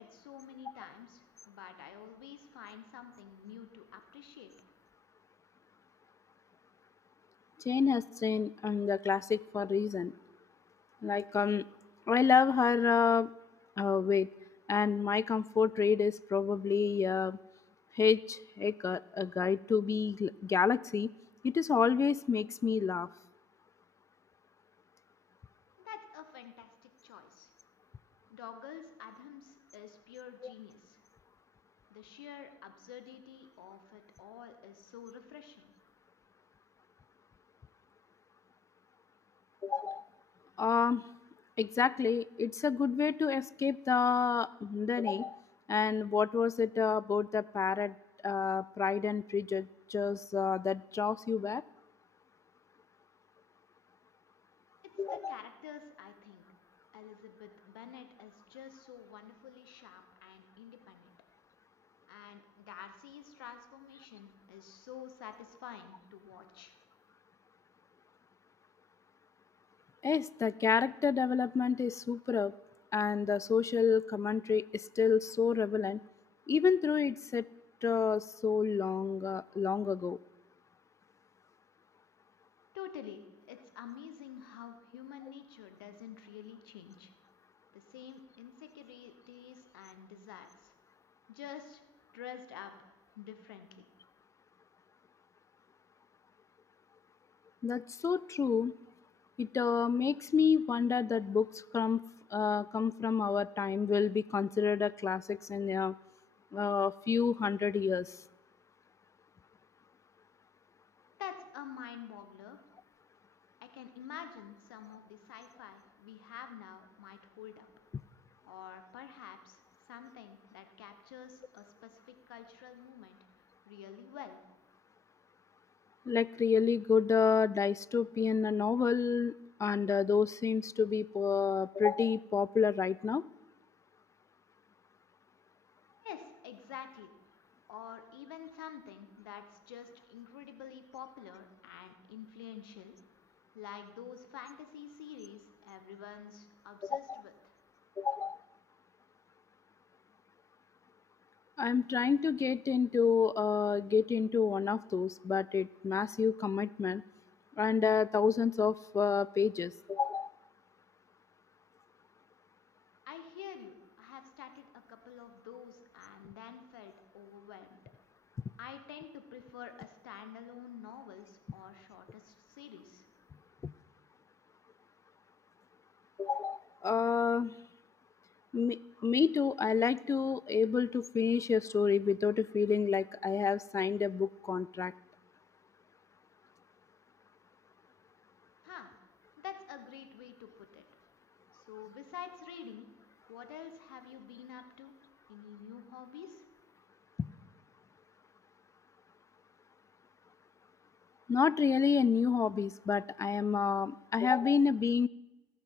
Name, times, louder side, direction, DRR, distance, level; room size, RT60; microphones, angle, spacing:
voice 1, 0.0-4.5 25.8-27.5 28.3-31.0 31.9-35.7 55.1-56.5 56.9-61.1 62.1-66.7 82.7-87.1 87.7-90.7 91.3-91.8 92.1-93.9 111.2-112.6 113.6-117.7 118.5-119.6 119.9-123.2 123.7-124.4 136.0-137.1 137.7-142.9 143.5-147.5 163.1-167.8 168.6-173.0 188.6-188.9 189.4-190.8 191.5-192.9 193.3-194.9 195.3-196.4, left 10 dB, 85° left, 8 dB, 0.9 m, -49 dB
voice 2, 7.6-10.1 11.0-11.6 12.1-13.3 13.8-14.3 14.7-17.4 17.9-21.1 21.4-23.1 39.6-40.1 40.6-41.1 41.6-45.4 45.7-48.0 48.2-51.6 55.0-55.4 70.0-72.5 72.9-76.0 76.5-77.5 77.8-80.2 97.6-98.7 99.4-102.0 102.3-105.9 106.5-108.2 126.1-129.3 129.6-133.2 146.8-147.2 148.0-148.4 151.6-157.0 157.6-160.3 173.6-173.7 176.2-177.6 178.5-184.9 197.2-197.3 201.3-205.1, left 6 dB, 25° left, 20 dB, 0.3 m, -29 dB
17.0 x 5.9 x 4.4 m, 1.1 s
hypercardioid pair, 60°, 11 cm